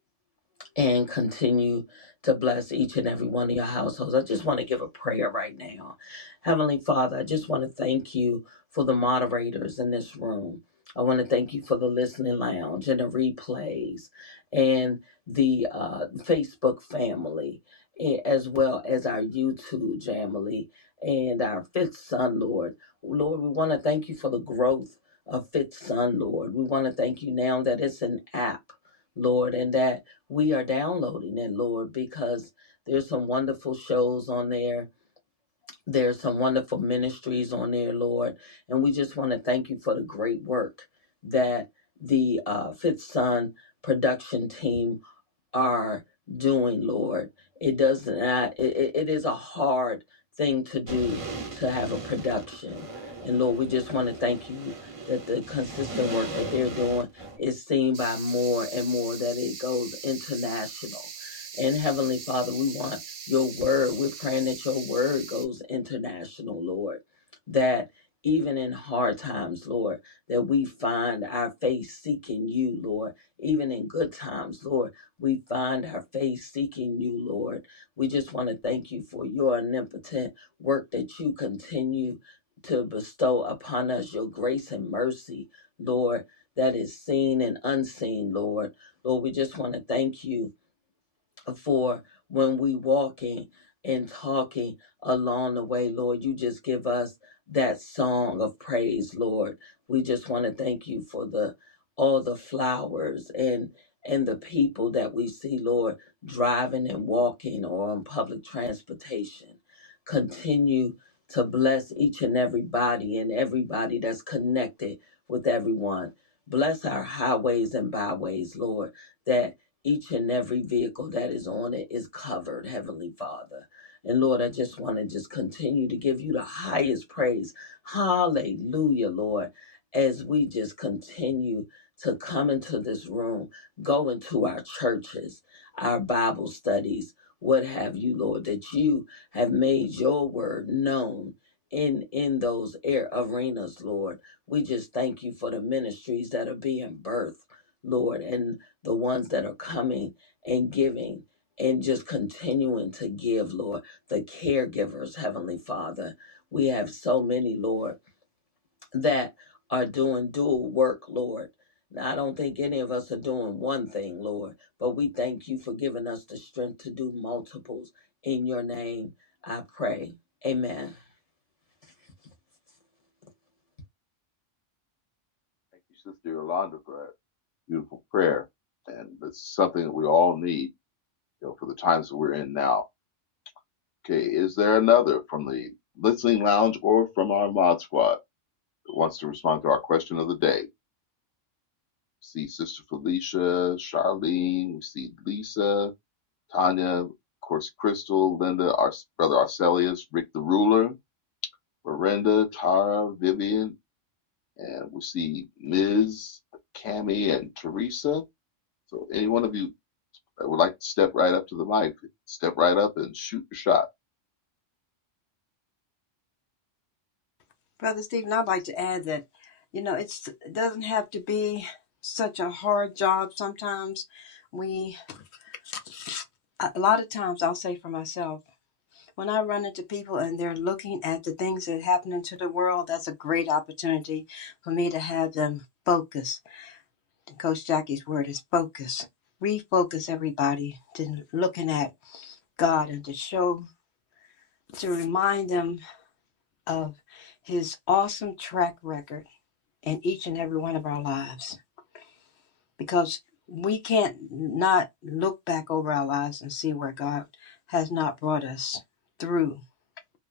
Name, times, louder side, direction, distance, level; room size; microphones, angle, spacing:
voice 1, 0.8-10.6 10.9-15.0 15.3-17.6 18.0-20.6 21.0-22.7 23.0-24.9 25.3-28.6 29.2-30.0 30.3-32.5 32.9-34.9 35.9-40.7 41.2-41.6 42.0-43.5 43.8-45.0 45.5-46.0 46.3-47.3 47.6-50.0 50.4-51.2 51.5-52.8 53.2-54.7 55.1-63.0 63.3-67.0 67.5-67.8 68.2-73.1 73.4-74.9 75.2-82.2 82.6-85.4 85.8-86.2 86.6-90.5 91.5-92.0 92.3-93.4 93.8-94.7 95.0-97.1 97.5-101.5 102.0-103.7 104.0-105.9 106.2-109.4 110.1-110.9 111.3-114.9 115.3-116.1 116.5-119.5 119.8-129.6 129.9-131.6 132.0-137.0 137.4-141.3 141.7-144.2 144.5-147.3 147.8-148.6 148.8-150.1 150.4-151.2 151.6-156.1 156.5-157.9 158.9-159.3 159.7-161.5 161.9-164.5 164.8-167.9 168.2-169.1 169.4-170.1 170.4-171.0, left 4 dB, 30° left, 1.1 m, -27 dB
sound 1, 50.9-57.4, right 3 dB, 35° right, 0.6 m, -37 dB
sound 2, 57.9-65.5, right 7 dB, 65° right, 0.9 m, -41 dB
voice 2, 176.2-177.1 177.7-177.9 178.1-178.4 178.9-180.7 181.4-182.9 184.0-188.2 188.9-190.7 192.2-195.9 196.5-197.1 197.4-201.0 201.8-203.7 204.6-206.4 206.7-208.2 208.9-209.7 210.4-211.9 212.3-213.9, left 8 dB, 85° left, 1.1 m, -25 dB
voice 3, 217.8-219.2 219.7-221.8 222.0-225.2 225.7-226.2 226.6-228.4 229.2-236.7 237.3-239.1 239.4-243.7 244.7-245.9 246.7-249.2 249.9-251.6 252.9-253.2 253.5-257.2 257.7-258.8 259.2-259.6, left 6 dB, 65° left, 0.9 m, -28 dB
3.0 x 2.2 x 2.4 m
omnidirectional pair, 1.3 m